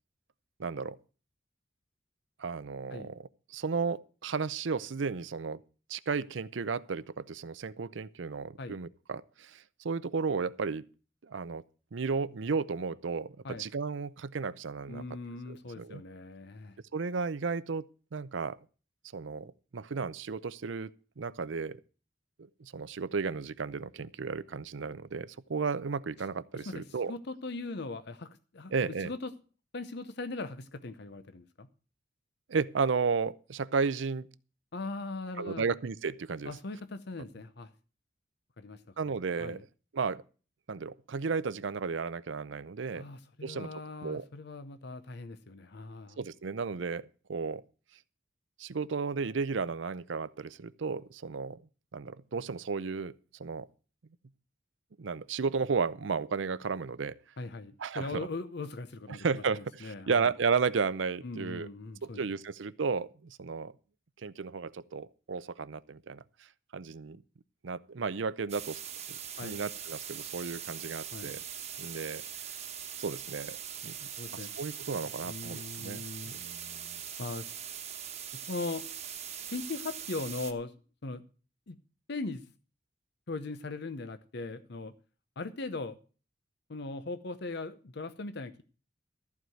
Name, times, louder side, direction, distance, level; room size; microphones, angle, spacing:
voice 1, 0.6-1.0 2.4-3.1 3.5-5.6 5.9-10.8 11.2-11.6 11.9-15.0 15.5-16.0 16.9-17.8 18.1-18.6 19.1-21.8 22.6-27.1 28.7-29.1 32.5-34.3 35.4-36.5 39.0-39.6 39.9-40.2 40.7-43.0 43.4-43.7 44.0-44.2 46.2-47.6 48.6-51.6 51.9-53.1 53.4-53.7 55.0-57.1 57.8-58.3 59.1-61.7 62.0-63.7 64.2-66.2 66.7-67.2 67.6-68.8 69.1-71.4 71.8-72.6 73.0-73.6 73.8-73.9 74.3-77.0, right 5 dB, 75° right, 0.6 m, -33 dB
voice 2, 14.9-16.8 26.5-28.8 29.0-29.3 29.7-31.7 34.7-35.7 36.4-37.7 38.6-39.1 39.4-39.6 42.9-46.2 57.4-59.4 59.8-60.3 61.2-62.4 69.4-69.6 71.1-71.4 74.2-74.5 75.2-76.3 77.2-77.4 78.3-78.8 79.5-80.7 81.0-81.2 81.7-81.8 82.1-82.4 83.3-84.9 85.4-86.0 86.7-88.6, left 3 dB, 60° left, 0.8 m, -39 dB
sound 1, 68.5-80.5, right 9 dB, 35° right, 1.2 m, -41 dB
14.0 x 4.8 x 9.1 m
head